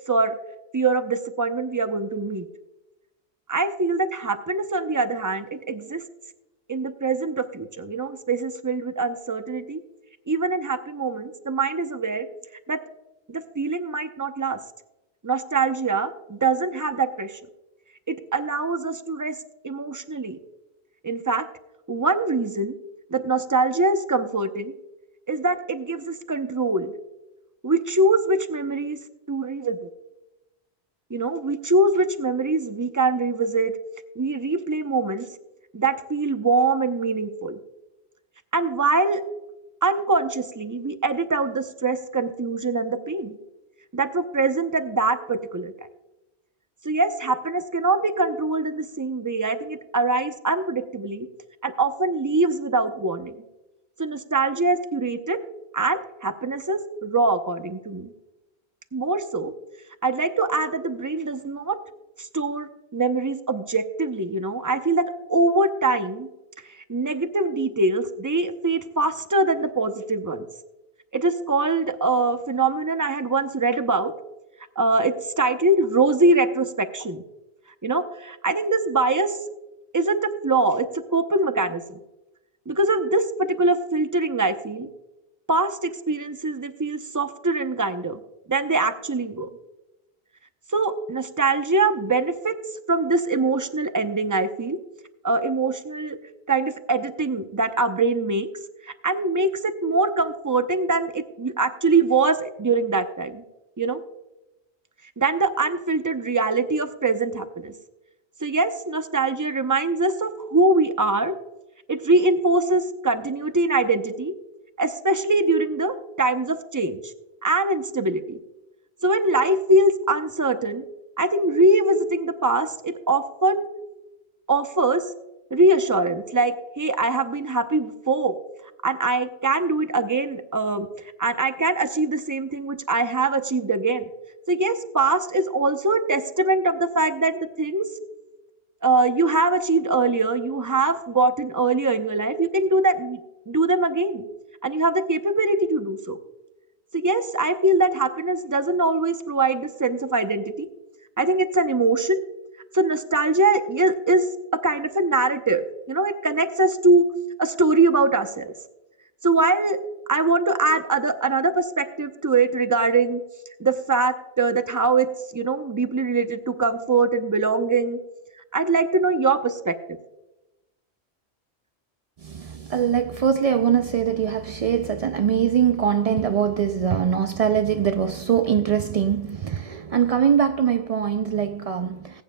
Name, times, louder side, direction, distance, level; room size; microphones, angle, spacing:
voice 1, 0.7-2.5 3.5-6.0 6.7-9.8 10.3-12.3 12.7-12.8 13.3-14.6 15.2-17.3 18.1-19.4 19.6-20.4 21.0-21.4 21.9-22.7 23.1-24.7 25.3-26.9 27.6-29.0 29.3-29.8 31.1-33.7 34.2-35.3 35.7-37.6 38.5-39.2 39.8-43.3 43.9-45.7 46.8-51.3 51.6-53.4 54.0-55.4 55.7-58.1 58.9-59.5 60.0-61.8 62.2-66.3 66.9-70.5 71.1-74.1 74.8-77.2 77.8-79.4 79.9-82.0 82.7-84.9 85.5-88.2 88.5-89.5 90.7-92.5 92.9-94.8 95.2-96.2 96.5-98.5 98.8-103.4 103.8-104.0 105.2-107.7 108.4-111.3 111.9-114.3 114.8-117.0 117.4-118.4 119.0-120.8 121.2-123.7 124.5-125.0 125.5-128.3 128.8-130.9 131.2-134.1 134.5-137.9 138.8-143.2 143.5-144.2 144.6-146.2 146.9-150.7 151.2-152.2 152.7-154.3 154.6-157.1 157.4-158.5 159.2-159.8 160.1-163.2 163.6-165.1 165.3-168.0 168.5-169.7, right 3 dB, 20° right, 0.6 m, -23 dB
voice 2, 172.2-182.2, right 8 dB, 60° right, 0.3 m, -22 dB
20.0 x 9.3 x 2.2 m
omnidirectional pair, 1.1 m